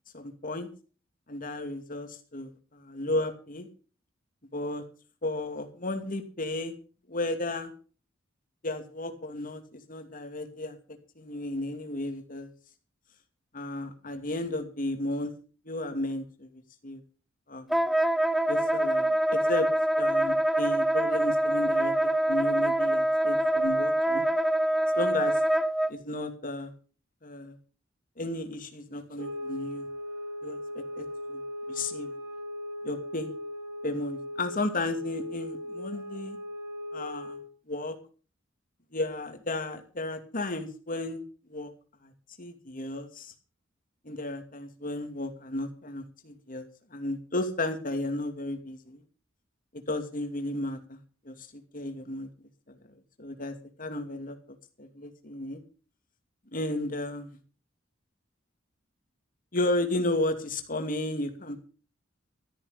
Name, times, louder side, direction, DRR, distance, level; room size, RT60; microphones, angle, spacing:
voice 1, 0.1-0.7 1.3-3.7 4.5-4.8 5.2-6.7 7.1-7.7 8.6-10.8 11.2-12.5 13.5-15.3 15.6-17.0 17.5-17.8 18.5-19.7 20.0-24.3 25.0-25.4 25.9-26.7 27.2-27.6 28.2-29.9 30.4-31.4 31.7-32.1 32.8-33.3 33.8-36.4 36.9-37.4 37.7-38.0 38.9-41.2 41.5-41.7 42.0-42.1 42.4-43.3 44.0-49.0 49.7-51.0 51.2-52.3 52.7-52.8 53.2-54.4 54.8-55.6 56.5-57.4 59.5-61.6, left 2 dB, 45° left, 6 dB, 2.6 m, -33 dB
Wind instrument woodwind instrument, 17.7-25.9, right 1 dB, ahead, 0.6 m, -25 dB
sound 1, 29.2-37.5, left 1 dB, 90° right, 3.7 m, -38 dB
13.5 x 13.5 x 5.1 m, 0.38 s
head